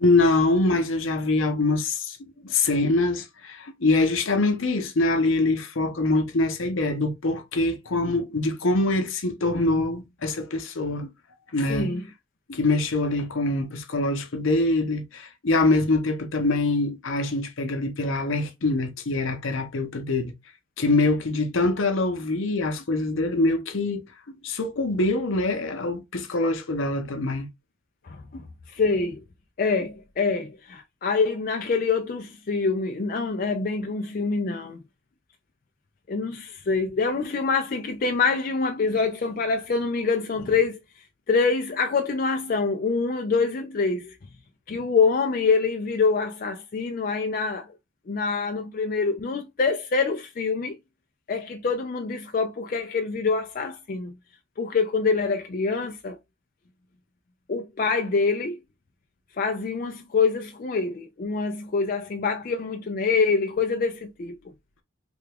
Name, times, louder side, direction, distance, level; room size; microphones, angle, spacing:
voice 1, 0.0-2.2 2.4-11.1 11.5-11.9 12.5-20.3 20.8-24.0 24.4-27.5 28.3-28.4, left 2 dB, 70° left, 0.7 m, -24 dB
voice 2, 11.7-12.0 28.0-28.2 28.7-29.2 29.6-34.8 36.1-40.8 41.3-44.2 44.7-47.7 48.1-50.8 51.3-54.1 54.6-56.2 57.5-58.6 59.4-64.4, left 4 dB, 40° left, 0.4 m, -25 dB
3.4 x 2.3 x 3.3 m
head